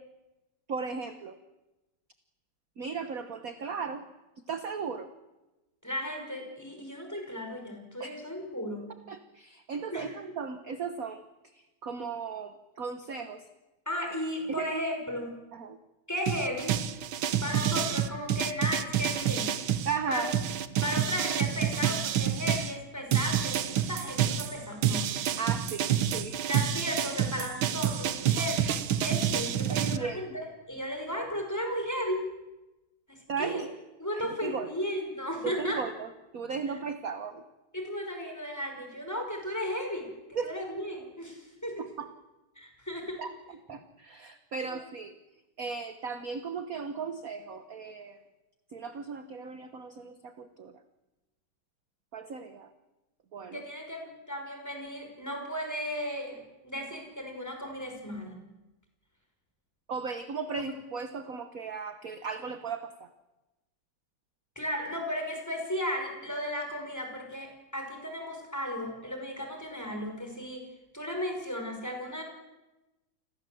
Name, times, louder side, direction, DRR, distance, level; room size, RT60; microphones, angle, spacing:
voice 1, 0.7-1.4 2.8-4.0 4.5-5.1 8.0-8.2 9.1-11.2 11.5-13.4 14.5-14.7 15.5-15.8 19.8-20.3 25.4-26.5 29.7-30.2 33.3-33.7 34.2-34.7 35.4-37.4 40.3-40.5 41.8-42.1 43.2-45.1 45.6-48.2 48.7-50.8 52.1-52.7 53.3-53.7 59.9-63.1, right 5 dB, 45° right, 9 dB, 1.5 m, -36 dB
voice 2, 5.8-8.9 9.9-10.2 13.9-15.4 16.1-16.8 17.4-19.6 20.1-20.2 20.8-25.2 26.5-28.7 29.0-32.2 33.1-33.6 34.0-35.8 37.7-41.9 42.6-43.2 44.7-44.8 53.5-58.4 64.6-70.6 70.9-72.2, equal, 5° left, 3 dB, 5.4 m, -35 dB
sound 1, 16.3-22.7 23.1-30.0, right 9 dB, 70° right, 1.8 m, -28 dB
30.0 x 21.5 x 7.8 m, 1.1 s
omnidirectional pair, 2.4 m